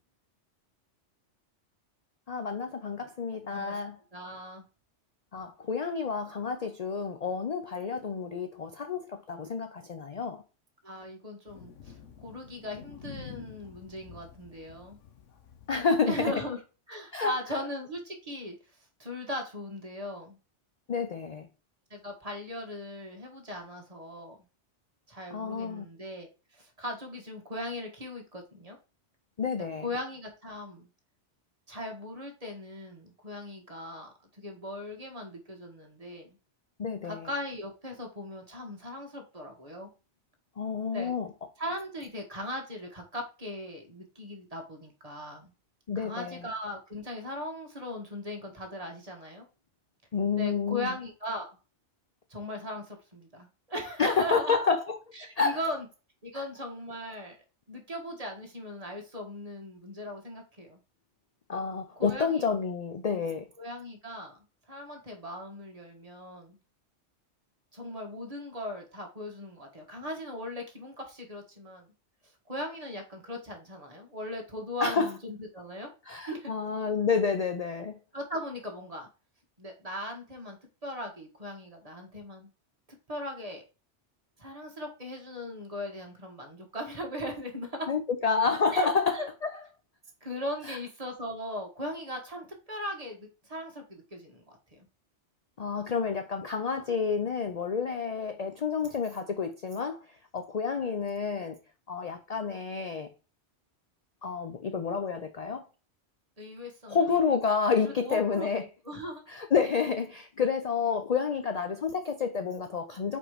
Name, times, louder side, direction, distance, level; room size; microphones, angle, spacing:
voice 1, 2.3-4.0 5.3-10.4 15.7-16.3 17.1-17.3 20.9-21.5 25.3-25.9 29.4-29.9 36.8-37.3 40.6-41.3 45.9-46.5 50.1-50.9 54.0-55.0 55.4-55.6 56.3-56.4 61.5-63.5 74.8-75.1 76.1-78.0 87.9-89.5 90.7-90.8 95.6-100.0 100.3-101.6 101.9-103.1 104.2-105.6 106.9-108.6 109.3-113.2, left 5 dB, 45° left, 0.5 m, -29 dB
voice 2, 4.1-4.6 10.8-15.0 16.1-16.6 16.9-18.6 19.0-20.4 21.9-24.4 25.1-28.8 29.8-30.9 31.7-36.4 37.0-39.9 40.9-41.1 41.6-45.5 45.9-49.5 50.4-51.6 52.3-54.6 55.1-55.9 56.2-57.3 57.7-60.8 62.0-62.5 63.6-64.4 64.7-66.6 67.7-71.9 72.5-75.9 76.3-76.5 78.1-79.1 79.6-82.5 83.1-83.6 84.4-87.9 88.7-89.3 90.2-94.9 106.4-107.0 108.0-109.2, left 1 dB, 30° right, 1.5 m, -38 dB
Thunder, 11.5-16.5, left 7 dB, 85° left, 1.2 m, -49 dB
4.9 x 4.6 x 5.0 m
omnidirectional pair, 1.2 m